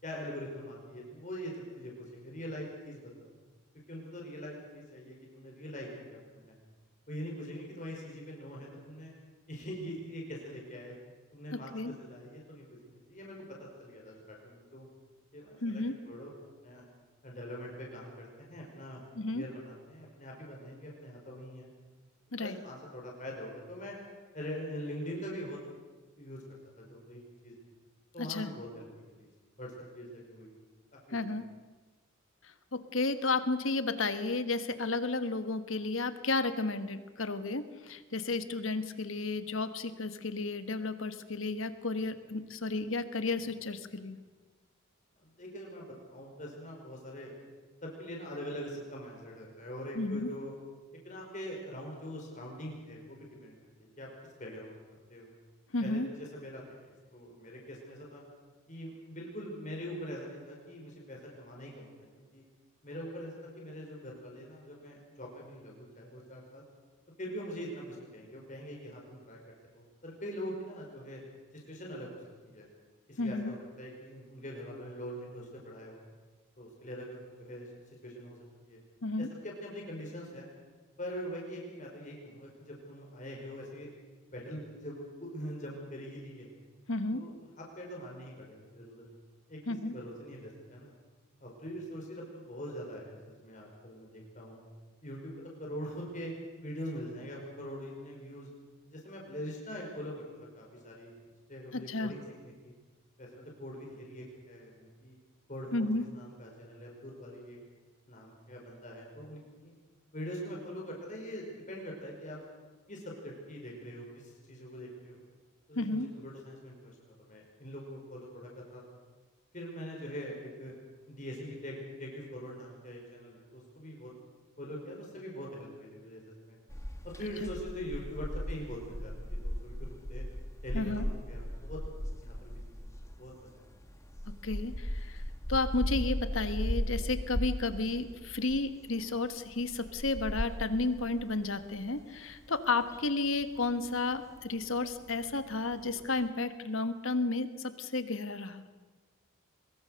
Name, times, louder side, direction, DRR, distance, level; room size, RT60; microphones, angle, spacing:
voice 1, 0.0-3.3 3.9-6.6 7.1-9.1 9.5-11.0 11.3-14.9 15.3-16.3 16.6-16.8 17.2-19.0 19.3-21.7 22.4-24.0 24.3-25.6 26.2-26.4 26.8-27.6 28.1-29.1 29.6-30.6 31.1-31.3 45.2-47.4 47.8-50.5 51.0-54.1 54.3-55.3 55.8-58.2 58.7-62.4 62.8-66.6 67.2-69.4 69.7-71.2 71.7-72.2 72.4-72.7 73.1-76.0 76.6-77.7 78.0-78.8 79.2-80.5 81.0-83.9 84.3-86.5 87.1-89.1 89.5-89.6 89.8-90.9 91.4-94.6 95.0-95.3 95.6-96.3 96.6-98.5 98.9-101.1 101.5-102.7 103.2-105.2 105.5-107.6 108.1-109.7 110.1-112.4 112.9-115.2 115.7-117.0 117.3-119.0 119.5-120.7 121.1-124.1 124.6-126.2 126.5-126.6 127.0-130.3 130.6-131.8 132.2-133.6, equal, 35° left, -1 dB, 5.2 m, -43 dB
voice 2, 11.5-11.9 15.6-15.9 19.1-19.4 22.3-22.6 28.2-28.5 31.1-31.4 32.4-44.2 49.9-50.3 55.7-56.1 73.2-73.5 79.0-79.3 86.9-87.2 89.7-89.9 101.7-102.1 105.7-106.0 115.7-116.1 130.7-131.0 134.4-135.2 135.5-148.6, left 3 dB, 70° left, 11 dB, 1.5 m, -32 dB
sound 1, 126.7-146.3, equal, 15° left, 1.3 m, -38 dB
23.5 x 21.5 x 6.6 m, 1.3 s
head